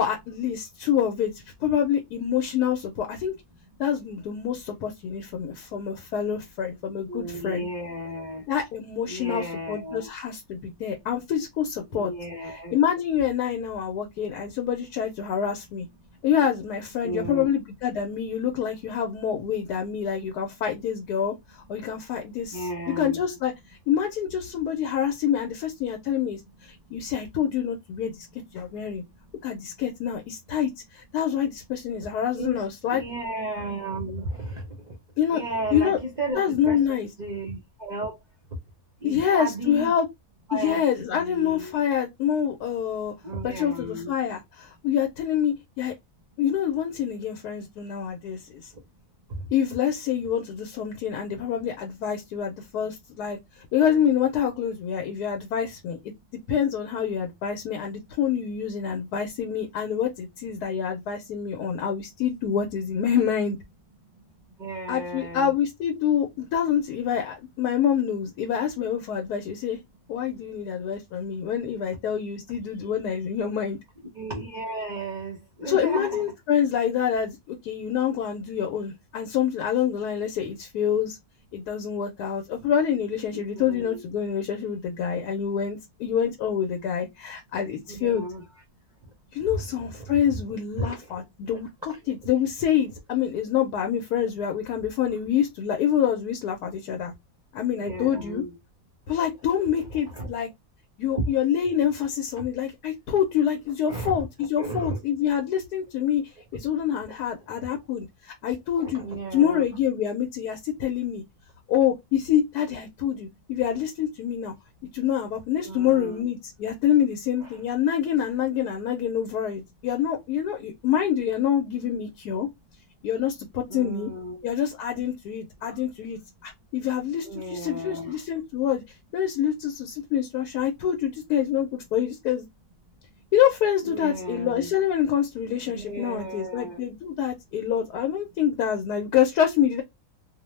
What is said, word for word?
at least two of it, probably emotional support. I think that's the most support you need from a from a fellow friend, from a good friend. That Yes. emotional support just Yes. has to be there, and physical support. Yes. Imagine you and I now are working and somebody tried to harass me. You as my friend, you're Mm. probably bigger than me. You look like you have more weight than me. Like you can fight this girl, or you can fight this. You can Yeah. just like imagine just somebody harassing me, and the first thing you're telling me is, "You see, I told you not to wear the skirt you're wearing. Look at the skirt now; it's tight. That's why this person is harassing It's us." Like yeah. you know, Yeah, you like know, instead of that's the not person nice. to help, is Yes, to adding help. fire to Yes, adding more the fire, more uh petrol to the um fire. You are telling me, yeah. You know, one thing again, friends do nowadays is if let's say you want to do something and they probably advised you at the first, like because I mean, no matter how close we are, if you advise me, it depends on how you advise me and the tone you use in advising me and what it is that you're advising me on. I will still do what is in my mind. I will, I yeah. will still do doesn't if I my mom knows if I ask my mom for advice she'll say why do you need advice from me when if I tell you you still do the one that is in your mind. Yes. So imagine friends like that that okay you now go and do your own and something along the line let's say it fails, it doesn't work out, or probably in a relationship they told you not Mm, to go in a relationship with the guy and you went you went on with the guy and it failed. yeah. You know, some friends will laugh at, they will cut it, they will say it. I mean, it's not bad. I mean, friends, we, are, we can be funny. We used to laugh, even us, we used to laugh at each other. I mean, I told Yeah. you, but like, don't make it like you're, you're laying emphasis on it. Like, I told you, like, it's your fault. It's your fault. If you had listened to me, it wouldn't have had, had happened. I told you, tomorrow Yeah. again, we are meeting. You're still telling me, oh, you see, Daddy, I told you, if you had listened to me now, it will not have happened. Next tomorrow we Mm, meet. You're telling me the same thing. You're nagging and nagging and nagging over it. You're not, you're not, mind you, you're not giving me cure. You're not supporting me. mm, You're just adding to it, adding to it. Ah, if you have listened, you said just yeah. listen to what. Just listen to simple instruction. I told you this guy is not good for you. This guy is, you know, friends do that a lot, Yeah. especially when it comes to relationship nowadays. Like Yeah. they do that a lot. I don't think that's nice because trust me,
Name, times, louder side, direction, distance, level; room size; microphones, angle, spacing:
voice 1, 0.0-3.3 3.8-7.7 8.5-12.1 12.7-15.9 16.2-23.5 23.9-28.3 28.5-29.0 29.4-33.0 35.2-35.4 35.7-36.0 36.3-37.1 39.0-40.1 40.5-43.1 43.4-45.9 46.4-48.7 49.5-56.0 56.5-63.6 64.9-69.8 70.1-73.8 75.6-81.2 81.5-88.3 89.3-91.7 92.1-97.1 97.5-98.4 99.1-100.5 101.0-109.0 109.3-111.2 111.7-114.5 114.9-122.5 123.0-124.1 124.4-132.5 133.3-139.8, left 9 dB, 85° left, 1.1 m, -26 dB
voice 2, 7.1-8.4 9.1-10.1 11.9-12.8 17.0-17.5 22.5-23.2 32.4-32.6 32.9-35.0 35.3-38.2 39.0-39.9 40.5-40.8 41.1-41.8 43.2-44.1 49.3-49.4 64.6-65.5 74.1-76.2 83.3-84.0 87.9-88.4 89.5-90.4 90.8-91.2 91.9-92.1 97.7-98.6 100.0-100.3 101.1-101.3 103.9-104.2 104.6-105.0 108.8-109.6 115.6-116.3 117.4-117.6 123.7-124.4 125.6-125.8 127.2-128.2 133.8-134.7 135.7-136.8, right 1 dB, 50° right, 0.5 m, -34 dB
2.6 x 2.1 x 3.0 m
omnidirectional pair, 1.7 m